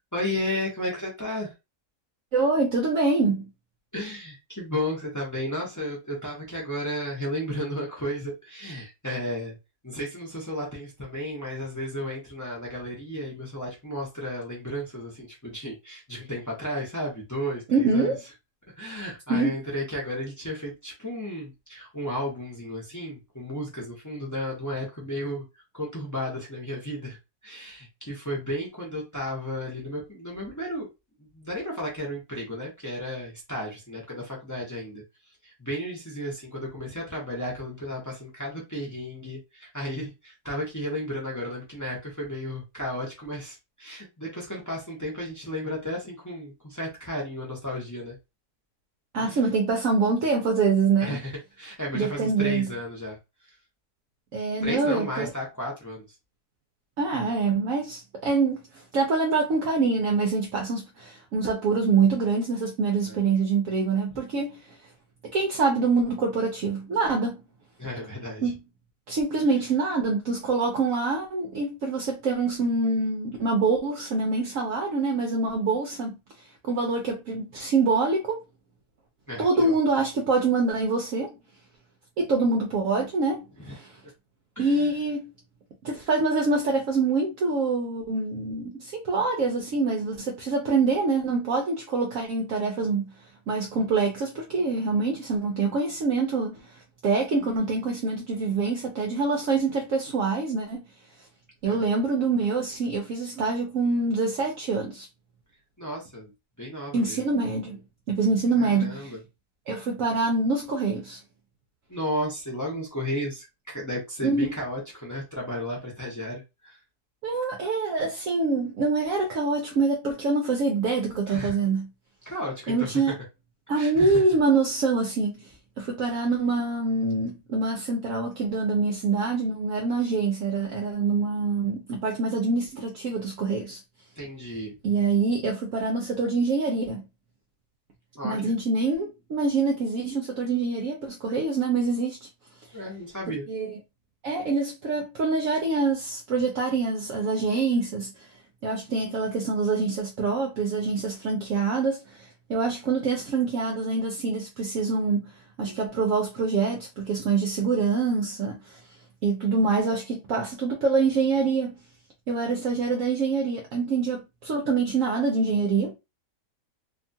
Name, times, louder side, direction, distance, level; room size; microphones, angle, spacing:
voice 1, 0.1-1.5 3.9-9.6 9.8-18.1 18.7-27.2 27.4-30.9 31.2-35.0 35.4-48.2 49.2-49.4 51.0-51.3 51.6-53.2 54.6-56.0 63.0-63.2 67.8-68.5 69.4-69.6 79.3-79.7 83.6-83.8 84.6-84.9 101.6-101.8 105.8-106.3 106.6-107.3 108.6-109.2 111.9-116.8 121.3-121.6 122.3-123.1 123.7-124.2 134.2-134.7 138.2-138.5 142.7-143.5, equal, 20° left, 0.5 m, -33 dB
voice 2, 2.3-3.5 17.7-18.2 19.3-19.6 49.1-51.2 51.9-52.7 54.3-55.3 57.0-64.6 65.3-67.4 68.4-68.6 69.1-76.2 76.6-78.4 79.4-81.3 82.2-83.4 83.7-83.9 84.6-85.3 85.8-93.1 93.5-100.8 101.6-105.1 106.9-107.8 108.1-109.1 109.7-111.2 114.2-114.5 117.2-121.9 122.7-123.1 123.7-125.5 125.8-133.8 134.8-137.0 138.2-142.3 143.5-143.8 144.2-148.3 148.6-155.3 155.6-158.8 159.2-161.8 162.3-165.9, right 4 dB, 65° right, 0.9 m, -25 dB
2.8 x 2.3 x 2.6 m
omnidirectional pair, 1.7 m